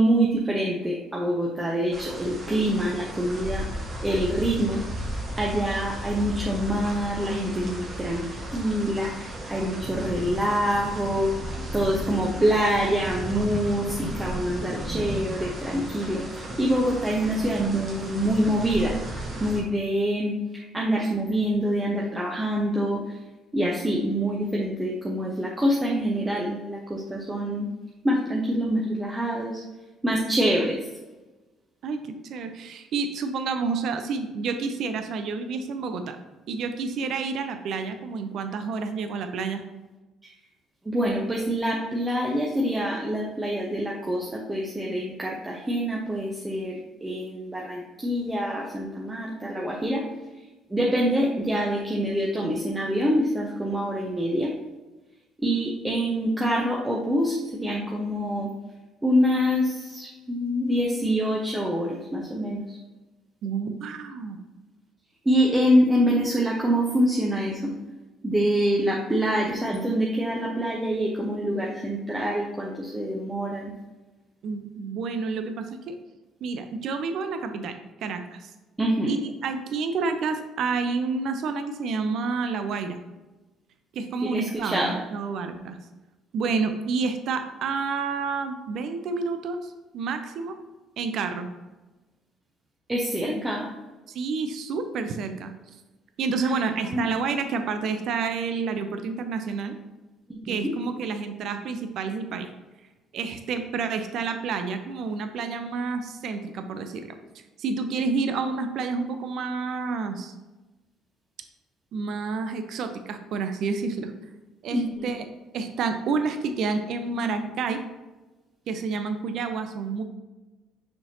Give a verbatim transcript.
muy diferente a Bogotá. De hecho, el clima, la comida, el ritmo, allá hay mucho mar, la gente es muy tranquila, hay mucho relajo, todo es como playa, música, un andar chévere, tranquilo. Y Bogotá es una ciudad muy, muy movida, muy de andarse moviendo, de andar trabajando y así, muy diferente de cómo es la costa en general. La costa son más tranquilos, más relajados, más chéveres. Ay, qué chévere. Y supongamos, o sea, si yo quisiera, o sea, yo viviese en Bogotá y yo quisiera ir a la playa, ¿como en cuántas horas llego a la playa? Bueno, pues la playa sería las playas de la costa, puede ser en Cartagena, puede ser en Barranquilla, Santa Marta, La Guajira. Depende ya de qué medio tomes. En avión estás como a hora y media y en carro o bus serían como unas dieciocho horas más o menos. Wow. ¿Y en, en Venezuela cómo funciona eso? De la playa, o sea, ¿dónde queda la playa y hay como un lugar central? ¿Cuánto se demoran? Bueno, lo que pasa es que, mira, yo vivo en la capital, Caracas. Uh-huh. Y aquí en Caracas hay una zona que se llama La Guaira, que es como un estado, Vargas. Bueno, y está a veinte minutos máximo en carro. ¿Es cerca? Sí, súper cerca. Y entonces, bueno, está La Guaira, que aparte está el aeropuerto internacional, que es como que las entradas principales del país. Este, pero está la playa, como una playa más céntrica, por decirlo. Si tú quieres ir a unas playas un poco más, más exóticas, por así decirlo, este, están unas que quedan en Maracay, que se llaman Cuyagua, son muy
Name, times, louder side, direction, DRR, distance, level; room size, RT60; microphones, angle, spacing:
voice 1, 0.0-3.7 4.0-4.8 5.4-8.3 8.5-11.3 11.7-18.9 19.4-23.0 23.5-27.7 28.0-29.6 30.0-30.8 40.2-40.3 40.8-50.0 50.7-54.5 55.4-58.5 59.0-62.8 65.2-67.7 68.2-73.7 78.8-79.1 84.2-84.9 92.9-93.7 96.4-96.5 96.9-97.1 100.3-100.6 114.7-115.1, equal, 15° right, -2 dB, 1.1 m, -25 dB
sound 1, 1.9-19.6, equal, 40° right, 1.6 m, -34 dB
voice 2, 31.8-36.2 36.5-39.6 63.4-64.4 74.4-76.0 76.4-77.7 78.0-78.5 79.1-83.0 83.9-85.8 86.3-90.6 91.0-91.5 93.3-93.4 94.1-95.5 96.2-99.8 100.5-102.5 103.1-107.2 107.6-110.3 111.9-114.1 114.6-115.3 115.5-117.8 118.7-120.0, right 4 dB, 55° right, 8 dB, 0.7 m, -29 dB
6.5 x 6.0 x 2.8 m, 1.1 s
figure-of-eight pair, 50°, 0 cm